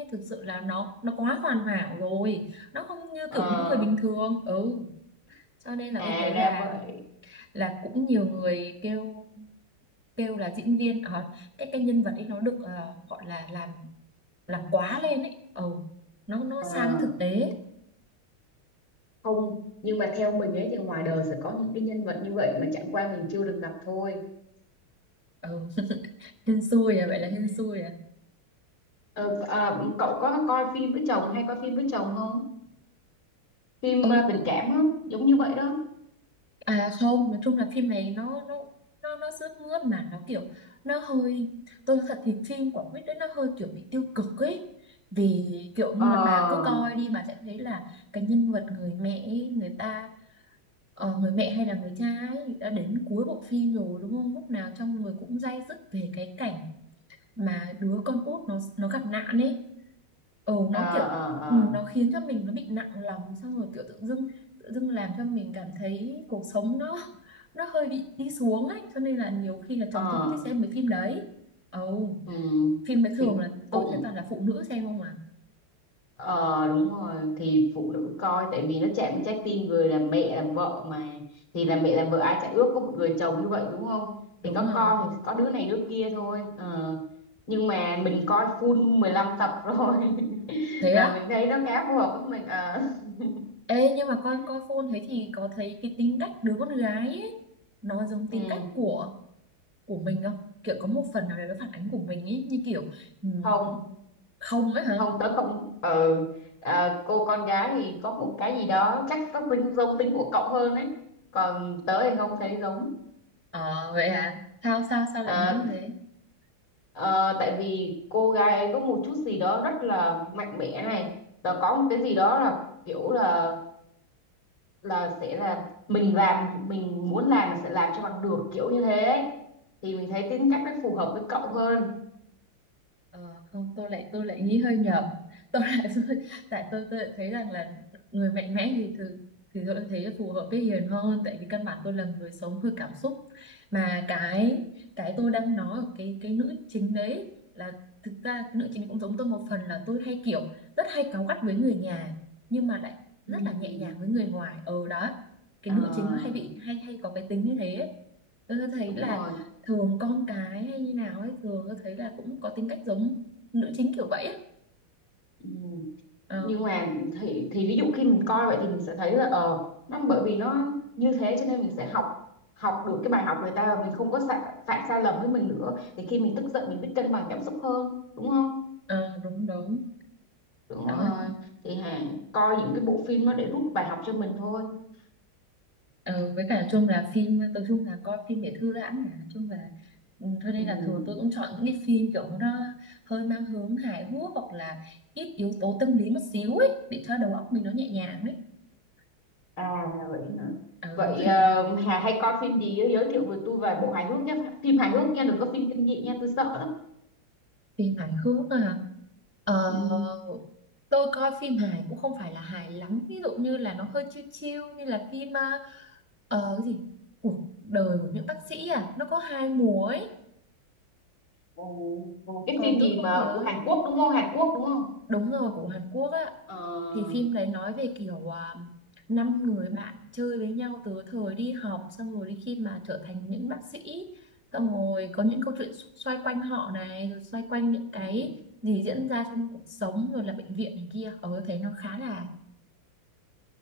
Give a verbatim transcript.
thực sự là nó nó quá hoàn hảo rồi, nó không như kiểu những người Ờ. bình thường. Ừ, cho nên là tôi À thấy ra là vậy. là cũng nhiều người kêu kêu là diễn viên ờ, cái cái nhân vật ấy nó được ờ, gọi là làm làm quá lên ấy. Ừ, nó nó sang thực À, tế. không, nhưng mà theo mình ấy thì ngoài đời sẽ có những cái nhân vật như vậy mà chẳng qua mình chưa được gặp thôi. Ừ. Hên xui à, vậy là hên xui à. Ờ, à, cậu có coi phim với chồng hay coi phim với chồng không? Phim Ừ, ờ, tình cảm á, giống như vậy đó. à không, nói chung là phim này nó nó nó nó sướt mướt mà nó kiểu nó hơi, tôi nói thật thì phim quả quýt đấy nó hơi kiểu bị tiêu cực ấy. Vì kiểu như là bà cứ Ờ, coi đi bà sẽ thấy là cái nhân vật người mẹ ấy, người ta ờ, người mẹ hay là người cha ấy đã đến cuối bộ phim rồi đúng không, lúc nào trong người cũng day dứt về cái cảnh mà đứa con út nó nó gặp nạn ấy. Ừ, nó ờ, kiểu ờ, ừ, nó ờ. khiến cho mình nó bị nặng lòng, xong rồi kiểu tự dưng tự dưng làm cho mình cảm thấy cuộc sống nó nó hơi bị đi xuống ấy, cho nên là nhiều khi là chồng tôi không thích Ờ, xem mấy phim đấy. Ừ, ừ. phim đấy thường Thì là tôi thấy toàn cũng là phụ nữ xem không à. ờ, đúng rồi, thì phụ nữ coi tại vì nó chạm đến trái tim người làm mẹ làm vợ mà, thì làm mẹ làm vợ ai chả ước có một người chồng như vậy đúng không? Thì Đúng có rồi. con thì có đứa này đứa kia thôi. Ờ. Nhưng mà mình coi full mười lăm tập rồi Thế là mình á? thấy nó khá phù hợp với mình. Ờ. Ê, nhưng mà coi coi phone thế thì có thấy cái tính cách đứa con gái ấy nó giống tính cách Ừ. của của mình không, kiểu có một phần nào đấy nó phản ánh của mình ấy, như kiểu ừm, Không, không ấy hả. không tớ không. Ừ. À, cô con gái thì có một cái gì đó chắc có tính giống tính của cậu hơn ấy, còn tớ thì không thấy giống. Ờ vậy hả, sao sao sao lại nghĩ như À, thế. ờ, tại vì cô gái ấy có một chút gì đó rất là mạnh mẽ này, và có một cái gì đó là kiểu là là sẽ là mình làm mình muốn làm mình sẽ làm cho bằng được kiểu như thế ấy. Thì mình thấy tính cách nó phù hợp với cậu hơn. Ờ, không, tôi lại tôi lại nghĩ hơi nhầm. Tôi lại tôi, tại tôi tôi lại thấy rằng là người mạnh mẽ thì thì, thì tôi lại thấy phù hợp với Hiền hơn, tại vì căn bản tôi là người sống hơi cảm xúc. Mà cái cái tôi đang nói ở cái cái nữ chính đấy là thực ra nữ chính cũng giống tôi một phần, là tôi hay kiểu rất hay cáu gắt với người nhà nhưng mà lại rất là nhẹ nhàng với người ngoài. Ờ đó, cái Ờ, nữ chính hay bị hay hay có cái tính như thế ấy. Tôi thấy đúng là rồi. thường con cái hay như nào ấy thường tôi thấy là cũng có tính cách giống nữ chính kiểu vậy ấy. Ừ. Ờ, Nhưng mà thì thì ví dụ khi mình coi vậy thì mình sẽ thấy là ờ nó bởi vì nó như thế cho nên mình sẽ học học được cái bài học người ta, và mình không có phạm, phạm sai lầm với mình nữa, thì khi mình tức giận mình biết cân bằng cảm xúc hơn đúng không? ờ, đúng đúng. Đúng Đó. rồi, thì Hàn coi những cái bộ phim nó để rút bài học cho mình thôi. Ờ, với cả chung là phim tập trung là coi phim để thư giãn mà chung là ừ, cho nên là thường tôi Ừ. cũng chọn những cái phim kiểu nó hơi mang hướng hài hước hoặc là ít yếu tố tâm lý một xíu ấy để cho đầu óc mình nó nhẹ nhàng ấy. À vậy hả? Ờ. Vậy ờ, Hà hay coi phim gì á? Giới thiệu với tôi vài bộ hài hước nhé, phim hài hước nha, đừng có phim kinh dị nha, tôi sợ lắm. Phim hài hước à. Ờ, Ừ. tôi coi phim hài cũng không phải là hài lắm, ví dụ như là nó hơi chill chill như là phim ờ ờ, cái gì cuộc đời của những bác sĩ à, nó có hai mùa ấy. Ồ, ồ, cái Ờ, phim tôi gì không mà của nhớ. Hàn Quốc đúng không? Hàn Quốc đúng không? Đúng rồi, của Hàn Quốc á. Thì Ờ. phim đấy nói về kiểu à, năm người bạn chơi với nhau từ thời đi học xong rồi đến khi mà trở thành những bác sĩ, xong rồi có những câu chuyện xoay quanh họ này, rồi xoay quanh những cái gì diễn ra trong cuộc sống rồi là bệnh viện này kia. Ờ, tôi thấy nó khá là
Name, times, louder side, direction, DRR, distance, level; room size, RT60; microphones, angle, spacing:
voice 1, 0.0-4.9 5.6-9.5 10.2-13.9 14.5-15.8 16.3-17.5 25.4-27.9 34.0-34.2 36.7-38.6 39.0-44.6 45.1-50.1 51.0-56.6 57.4-59.6 60.5-61.1 61.5-64.3 64.6-71.2 71.7-72.2 72.9-75.2 84.4-85.2 90.8-91.1 93.7-97.3 97.8-99.1 99.9-100.4 100.6-103.6 104.4-105.0 113.5-115.9 133.1-137.8 138.1-139.2 139.5-144.6 145.0-147.3 147.6-147.7 148.0-150.4 150.8-152.1 152.5-152.9 153.3-155.2 155.6-157.9 158.5-159.2 159.7-163.1 163.5-164.4 166.3-166.6 178.9-179.8 180.9-181.4 186.1-189.7 190.2-198.3 199.8-199.9 200.8-201.5 207.8-208.8 209.5-210.4 210.9-215.9 216.3-216.8 217.2-217.4 217.6-220.1 222.6-223.5 225.1-226.3 226.9-228.7 229.1-234.1 234.5-238.3 238.6-242.3, equal, 5° right, 5 dB, 1.0 m, -29 dB
voice 2, 3.3-3.9 6.0-7.0 16.6-17.1 19.2-24.2 27.1-27.2 29.2-32.4 33.8-35.8 46.0-46.8 60.7-61.7 69.9-70.5 72.3-72.8 73.2-73.3 73.7-74.0 76.2-81.2 81.5-84.1 84.4-87.0 87.5-93.5 98.3-98.7 103.4-103.8 105.0-106.3 106.6-110.9 111.3-112.9 115.3-115.6 117.0-121.1 121.4-122.6 122.9-123.6 124.8-129.3 129.8-131.9 153.3-153.9 155.7-156.5 158.9-159.4 165.4-165.9 166.3-172.1 172.6-178.5 180.7-181.3 181.6-184.7 190.6-191.1 199.6-200.6 201.0-206.7 209.7-210.0 221.6-224.9 226.5-227.2 238.0-238.2, left 1 dB, 80° left, 4 dB, 3.7 m, -26 dB
20.5 x 7.6 x 7.7 m, 0.75 s
omnidirectional pair, 2.3 m